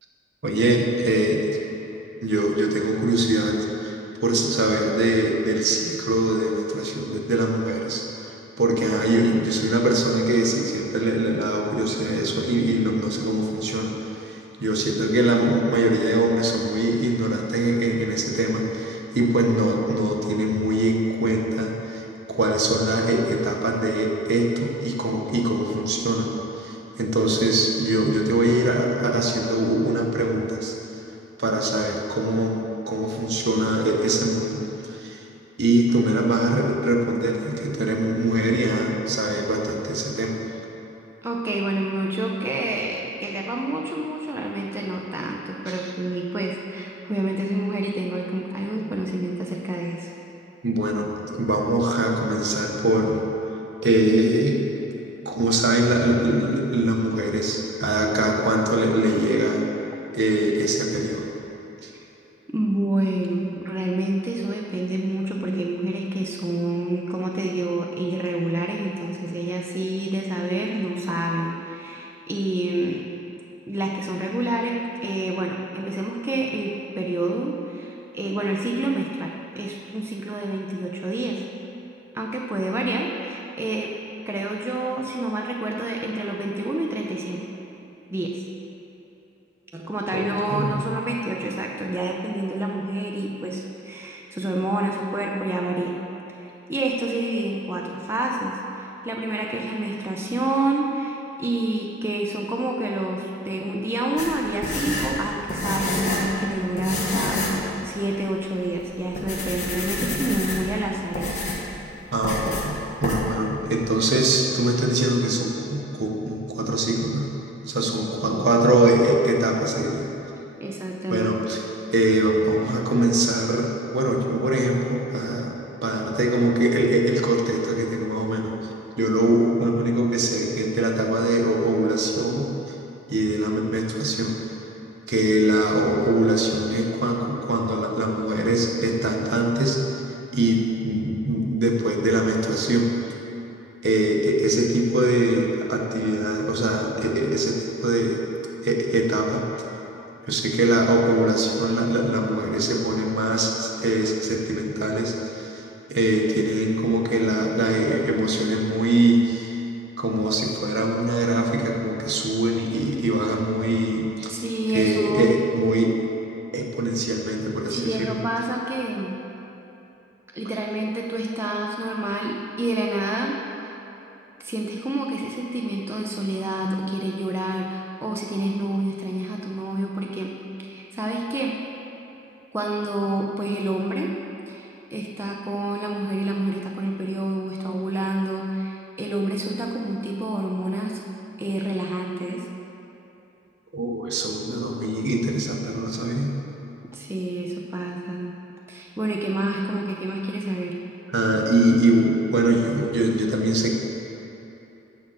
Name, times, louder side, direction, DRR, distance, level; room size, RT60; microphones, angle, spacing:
voice 1, 0.4-1.6 2.2-8.0 8.6-13.9 14.6-22.0 22.3-30.7 31.4-35.2 35.6-40.4 45.7-45.8 50.6-53.2 53.8-54.6 55.2-59.7 60.1-61.3 61.8-61.9 90.1-90.7 112.1-117.3 117.7-120.1 121.1-121.6 121.9-125.5 125.8-132.5 133.1-134.4 135.1-139.8 140.3-142.9 143.8-148.2 148.6-149.5 150.3-155.6 155.9-159.6 160.0-164.3 164.7-166.0 166.5-168.2 193.7-196.3 201.1-203.7, right 1 dB, 70° right, 1 dB, 0.9 m, -22 dB
voice 2, 41.2-50.1 62.5-73.0 73.7-81.4 82.1-83.9 84.3-87.4 88.1-88.4 89.7-96.0 96.4-111.5 117.8-118.5 120.6-121.3 164.3-165.3 167.7-169.2 170.3-173.4 174.4-180.3 180.6-181.6 182.5-184.1 184.5-191.0 191.4-192.5 196.9-198.3 198.7-200.8, right 1 dB, 15° right, -1 dB, 0.6 m, -28 dB
sound 1, 104.2-106.4 106.8-107.6 108.0-108.1 108.7-108.8 109.1-110.8 111.1-111.7 112.2-112.7 113.0-113.1, left 1 dB, 45° left, 1.2 m, -27 dB
9.4 x 4.4 x 6.3 m, 2.9 s
head